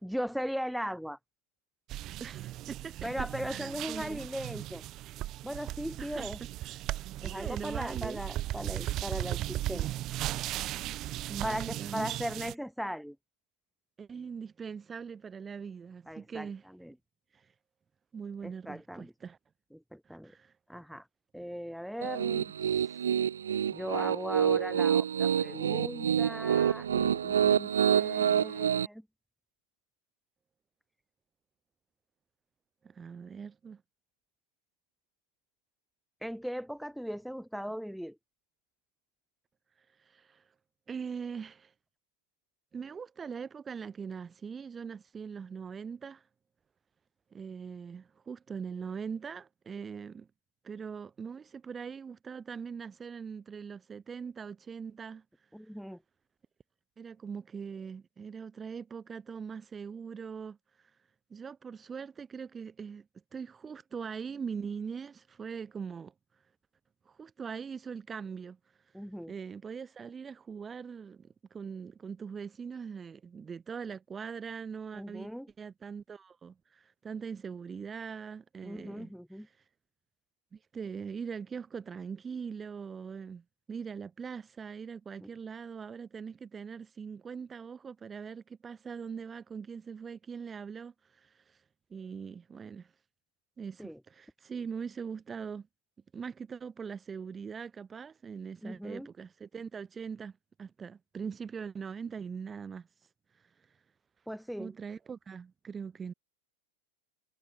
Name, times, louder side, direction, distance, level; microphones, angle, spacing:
voice 1, 0.0-1.2 3.0-4.8 5.4-6.4 7.2-9.9 11.4-13.2 16.1-17.0 18.4-19.1 19.7-20.3 20.7-21.0 21.3-22.5 23.7-29.1 36.2-38.2 55.5-56.0 68.9-69.3 74.9-75.5 78.6-79.5 85.2-85.3 93.8-94.0 98.6-99.1 104.3-104.7, equal, ahead, 2.6 m, -38 dB
sound 1, 1.9-12.5, right 15 dB, 40° right, 1.0 m, -37 dB
voice 2, 2.2-4.2 6.0-6.3 6.7-6.8 7.2-8.2 11.3-12.1 14.0-16.6 17.3-17.5 18.1-19.4 20.1-20.5 32.8-33.8 40.0-40.4 40.9-41.7 42.7-46.2 47.3-50.3 50.6-55.2 57.0-60.9 61.3-63.1 63.3-66.1 67.1-68.6 69.3-75.3 75.6-79.1 80.5-91.6 91.9-92.9 93.6-95.7 96.1-100.3 100.6-102.9 104.6-106.1, right 6 dB, 20° right, 5.3 m, -41 dB
Piano, 22.0-28.9, right 8 dB, 75° right, 0.7 m, -27 dB
figure-of-eight pair, 90°, 0 cm